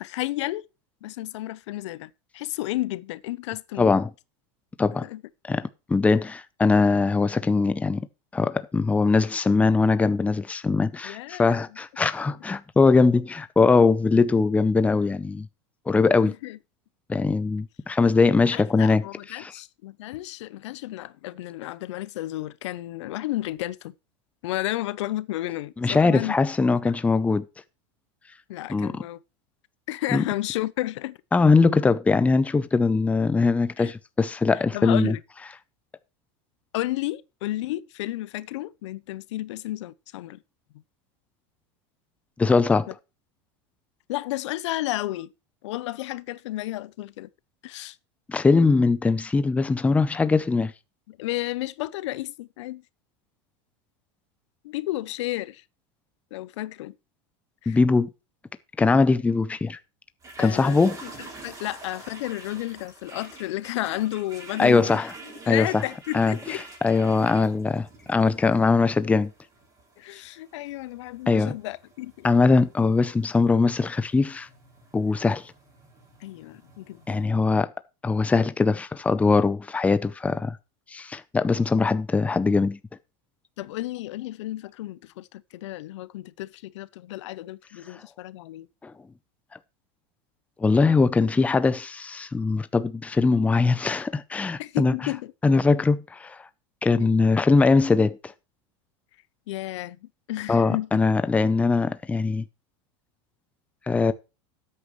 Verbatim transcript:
تخيل باسم سمرة في فيلم زي ده، تحسه إن جدا إن كاست طبعا موت. طبعا آه، مبدئيا أنا هو ساكن يعني هو هو من نزلة السمان وأنا جنب نزلة السمان، ف ياه هو جنبي واه وفيلته جنبنا أوي يعني، قريبة أوي يعني، خمس دقايق ماشي هكون حتى هو هناك. ما كانش ما كانش ما كانش ابن ابن عبد الملك زرزور، كان واحد من رجالته، وانا دايما بتلخبط ما بينهم مش سواء عارف، بقى. حاسس إن هو كانش موجود. لا كان م- موت. م- همشور. اه هنلوك كتاب يعني، هنشوف كده ن- نكتشف، بس لا طب هقول الفيلم. لك، قول لي قول لي فيلم فاكره من تمثيل باسم زم- سمرة. ده سؤال صعب. لا ده سؤال سهل قوي، والله في حاجه جت في دماغي على طول كده. فيلم من تمثيل باسم سمرة مفيش حاجة جت في دماغي. م- مش بطل رئيسي عادي. بيبو وبشير، لو فاكره. بيبو، ك- كان عمل ايه في بيبو بشير؟ كان آه صاحبه. فاكر فاكر لا فاكر الراجل اللي كان في القطر اللي كان عنده ايوه بدل صح، ايوه ثلاثة. صح عمل. ايوه عمل عمل كان عمل مشهد جامد. ايوه انا بحب ايوه المشهد ده. عامة هو باسم سمرة ممثل خفيف وسهل، ايوه جدا. يعني هو هو سهل كده في في ادواره وفي حياته، فلا باسم سمرة حد حد جامد جدا. طب قول لي قول لي فيلم فاكره من طفولتك كده، اللي هو كنت طفل كده بتفضل قاعد قدام التلفزيون تتفرج عليه. والله هو كان في حدث مرتبط بفيلم معين انا انا فاكره، كان فيلم ايام السادات. ياه. اه انا لان انا يعني آه،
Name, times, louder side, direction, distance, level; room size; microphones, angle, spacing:
voice 1, 0.0-0.6 1.0-4.0 5.0-5.2 11.0-11.6 16.3-16.6 18.5-23.9 24.4-26.3 26.8-26.9 28.5-29.2 29.9-31.2 33.8-33.9 34.5-35.2 36.7-40.4 44.1-45.3 45.6-47.3 47.6-48.0 51.1-52.8 54.6-55.6 56.3-56.9 57.6-57.8 60.4-60.8 61.4-65.0 65.5-66.6 70.0-72.3 76.2-77.3 83.6-88.7 94.6-95.3 96.9-97.2 99.5-101.0, left 16 dB, 80° left, 0.6 m, -32 dB
voice 2, 3.8-4.1 4.8-5.1 5.5-8.0 8.3-15.5 15.9-16.3 17.1-19.0 19.3-19.5 25.8-27.4 28.7-29.0 30.1-30.3 31.3-35.1 42.4-42.9 48.3-50.7 57.7-58.1 58.8-59.8 60.4-61.0 64.6-65.1 65.5-65.8 66.1-66.4 66.8-69.3 71.3-71.6 72.2-74.5 74.9-75.5 77.1-77.7 78.0-80.6 80.9-82.8 88.8-88.9 90.6-94.9 95.4-96.4 96.8-98.2 100.5-102.4 103.9-104.1, left 4 dB, 10° left, 0.5 m, -21 dB
sound 1, 60.2-77.3, right 2 dB, 25° right, 5.0 m, -46 dB
13.0 x 8.4 x 3.1 m
supercardioid pair, 130°, 15 cm